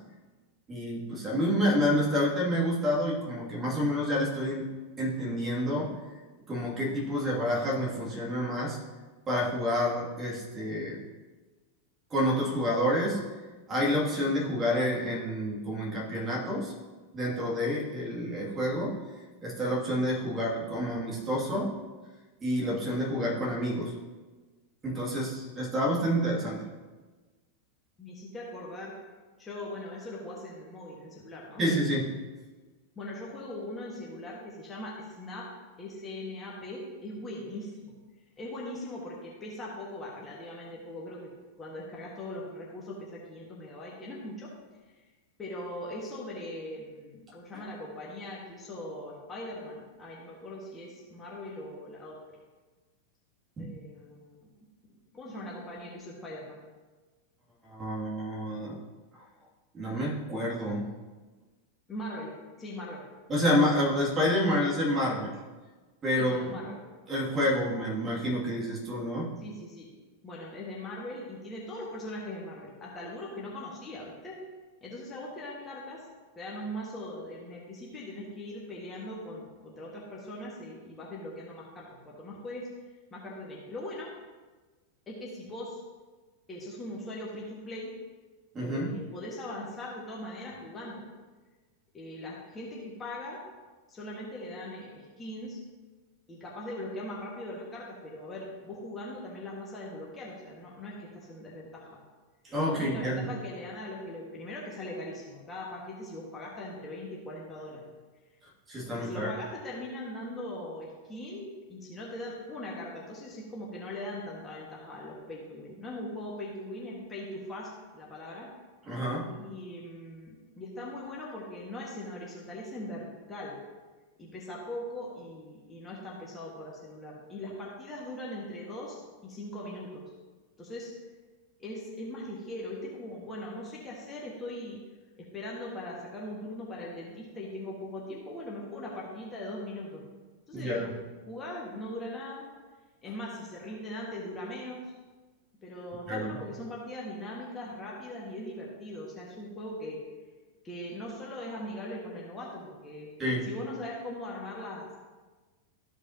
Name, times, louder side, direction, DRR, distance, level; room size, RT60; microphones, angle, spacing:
voice 1, 0.7-4.7 5.0-6.0 6.5-8.8 9.3-11.0 12.1-13.2 13.7-16.7 17.1-19.0 19.4-21.8 22.4-24.0 24.8-26.7 31.6-32.1 47.5-47.6 53.6-53.7 57.7-58.8 59.7-60.9 63.3-65.3 66.0-66.6 67.1-69.4 88.5-89.0 102.4-103.3 108.7-109.3 118.9-119.3 140.5-140.9 146.1-146.4 153.2-153.5, equal, 20° right, -4 dB, 2.5 m, -29 dB
voice 2, 28.0-28.9 29.4-31.6 33.0-35.5 35.8-38.0 38.4-44.5 44.9-45.0 45.4-52.2 53.6-54.4 54.8-56.6 61.9-63.1 66.1-66.8 69.4-69.9 70.2-74.4 74.8-76.0 76.4-82.7 83.1-84.1 85.1-85.8 86.5-87.9 88.6-91.1 91.9-93.4 93.9-95.6 96.3-102.0 102.7-107.9 108.9-118.5 118.9-119.0 119.4-123.6 124.2-130.1 130.6-130.9 131.6-134.8 135.2-140.1 140.5-140.9 141.3-142.5 143.0-144.9 145.6-150.0 150.6-153.1 153.4-155.0, left 1 dB, 20° left, -4 dB, 1.6 m, -40 dB
14.0 x 5.3 x 2.9 m, 1.3 s
figure-of-eight pair, 90°, 0 cm